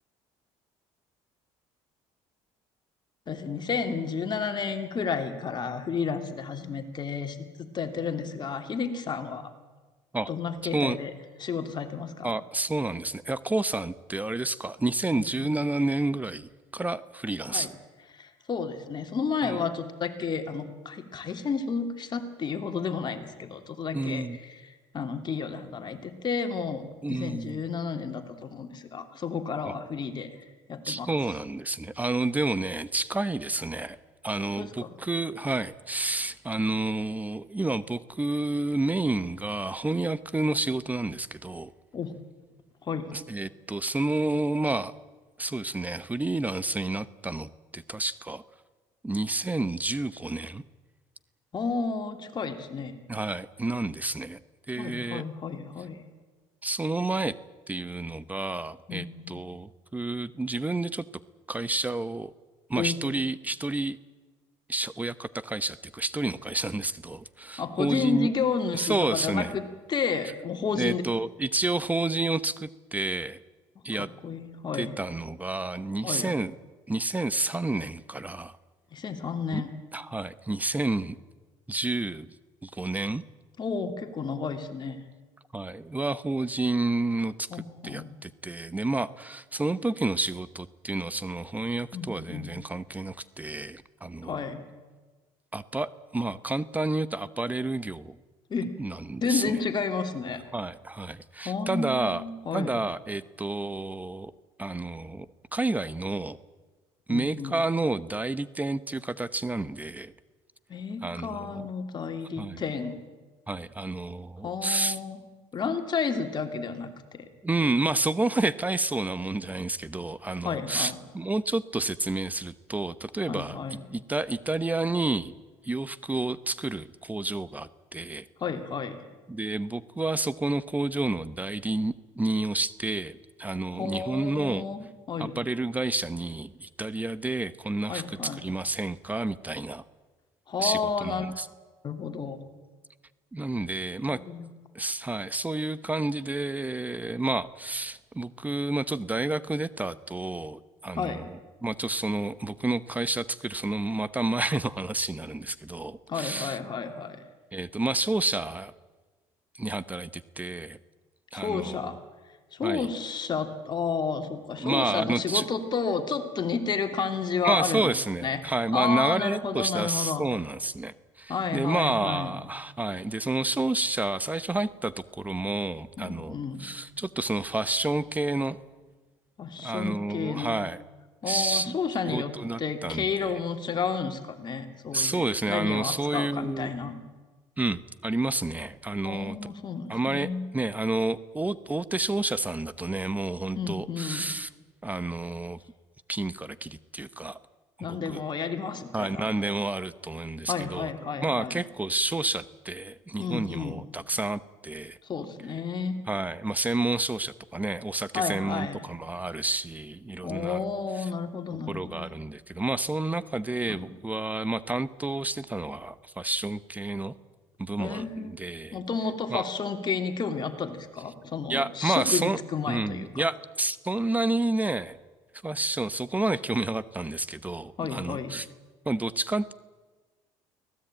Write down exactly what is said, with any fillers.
私、にせんじゅうななねんくらいからフリーランスで始めてずっとやってるんですが、秀樹さんはどあ、んな形態そう、で仕事されてますか？あ、そうなんですね。いや、こうさんってあれですか、にせんじゅうななねんぐらいからフリーランはい。ス。そうですね。その前はちょっとだけ、あの、会会社に所属したっていうほどでもないんですけど、ちょっとだけ、うん、あの、企業で働いてて、もううん。にせんじゅうななねんだったと思うんですが、そこからあ、はフリーでやってまそうなす。んですね。あの、でもね、近いですね。あの、そうですか。僕、はい。あの、今僕、メインが翻訳の仕事なんですけど、お、はい。えっと、その、まあ、そうですね、フリーランスになったのって確かにせんじゅうごねんああ、近いですね。はい、なんですね。はいはいで、はいはい。その前っていうのが、うん。えっと、僕自分でちょっと会社を、まあお、一人、一人社、親方会社っていうか一人の会社なんですけど、あ、個法人、人事業主とそうですね。かじゃなくって、もう法人で。えっと、一応法人を作ってやっかっこいい。はい。てたのがはい。にせん、にせんさんねんから、にせんさんねん。はい、にせんじゅうごねん、おお、結構長いですね。はい、は法人を作ってやっはてて、で、まあ、その時の仕事っていうのは、その翻訳とは全然関係なくて、あの、はい。アパ、まあ、簡単に言うとアパレル業え、なんで全すね。然違いますね。はい、はい。ああ、ただ、たはい。だ、えっと、あの、海外のうんうメーカーん。の代理店っていう形なんで、メーあカーの、の代理はい、店。はい、あの、はあ。フランチャイズってわけではなくて。うん、まあそこまで大層なもんじゃないんですけど、あの、はいはもうちょっと説明すると、例えい。はいばイ、イはい。タ、イタリアに洋服を作る工場があって、はいはい。で、僕はそこの工場の代理人をして、あの、日本のはあ。はい。アパレル会社にイタリアでこんなはい服作りまはい。せんかみたいな仕はあ、な事なんです。るほど。なんで、まあ、はい、そういう感じで、まあ、僕、まあ、ちょっと大学出た後、あはい。の、まあ、ちょっとその、僕の会社作る、その、また前の話になるんですけど、はいはいはいはい。えっと、まあ、商社に働いてて、あ商社。の、は商い。社、ああ、そっか。まあ、あ商社のの、ちゅ仕事とちょっと似てる感じまあ、はあるんですそうですね。はい。ね。まあ、ああ、な流れるほどなとしたらるほど。そうなんですね。で、はいはいはい。まあ、はい。で、その商社、最初入ったところも、うんうあの、ん。ちょっとそのファッション系の、ファッシあョンの、系の。はい、ああ、仕商社によっ事だってた毛色んで、も違うんですかね。そういう、そうですね。あの、何をそう扱うかみたいう、な。うん、ありますね。ああの、たあ、そうなんですあまりね。ね、あの、大、大手商社さんだとね、もう本うんう当、ん。あの、ピンからキリっていうか、何で僕、もやりますみたはい、いな。何でもあると思うんですはいはいけど、まあはいはい。結構商社って日うんう本にもん。たくさんあって、そうですね。はい、まあ専門商社とかね、お酒はい専門とかはい。もあるし、いろんなおー、なるほどところがあなるほど。るんですけど、まあその中で僕はまあ担当してたのがファッション系の部え門ー、もで、ともとフまあァッション系に興味あったんですか？その、いや、まあ職に就そん、く前というん、いや、うか。そんなにね、ファッションそこまで興味なかったんですけど、あの、はいはい。まあどっちか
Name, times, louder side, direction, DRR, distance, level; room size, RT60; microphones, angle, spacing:
voice 1, 3.3-9.5 10.3-11.1 11.4-12.3 15.1-15.5 17.5-17.7 18.1-31.1 34.4-34.9 41.9-42.2 42.8-43.1 51.5-52.9 54.8-56.0 58.9-59.4 62.7-63.0 67.6-69.6 69.9-71.0 74.2-74.9 76.0-76.3 78.9-79.7 83.6-85.0 87.5-88.1 91.9-92.5 94.2-94.6 98.5-98.7 99.2-100.4 101.4-102.8 107.1-107.6 110.7-113.0 114.4-115.2 115.5-117.3 120.4-121.0 123.3-123.8 128.4-129.0 133.7-135.3 137.9-138.4 140.5-141.3 141.8-142.4 144.1-144.5 150.9-151.3 156.1-157.2 161.3-162.0 162.5-167.8 168.2-168.4 168.7-170.2 171.3-172.4 176.0-176.6 179.4-180.6 181.2-182.3 182.6-187.0 189.0-190.5 193.5-194.3 197.8-199.3 200.5-201.6 203.2-203.8 205.1-206.0 208.1-208.8 210.2-212.1 213.7-214.0 217.8-218.3 218.7-223.2 227.8-228.3, left 5 dB, 40° left, 6 dB, 2.8 m, -31 dB
voice 2, 12.2-17.7 19.4-19.6 23.9-24.4 27.0-27.6 29.6-29.7 30.8-34.0 34.2-41.7 43.1-44.9 45.4-48.4 49.0-50.6 53.1-54.4 54.7-55.2 56.6-57.4 57.7-61.0 61.5-62.3 62.7-64.0 64.7-68.3 68.7-69.5 70.7-73.4 73.8-74.1 74.7-76.5 76.9-78.6 79.5-79.6 79.9-81.2 81.7-82.4 82.6-83.2 85.5-94.4 95.5-98.2 98.8-99.4 100.5-102.2 102.5-104.3 104.6-105.3 105.5-106.4 107.1-110.1 111.0-111.6 112.4-112.6 113.5-115.0 117.4-123.6 123.9-125.3 125.6-128.3 129.3-134.7 135.2-139.8 140.6-141.5 143.3-144.2 144.7-156.6 157.5-158.7 159.5-160.8 161.3-161.9 162.6-162.9 164.6-165.5 167.4-178.6 179.6-180.8 181.2-181.7 182.1-183.4 184.9-186.7 187.6-189.5 189.9-194.5 194.8-195.6 196.1-197.4 197.9-198.2 198.9-200.9 201.2-205.0 206.1-210.6 211.0-211.1 211.7-217.1 217.6-218.8 219.3-219.4 221.5-222.4 222.7-225.0 225.4-228.5 228.9-229.5, right 2 dB, 15° right, 15 dB, 0.9 m, -30 dB
24.0 x 17.5 x 8.9 m, 1.3 s
supercardioid pair, 90°, 12 cm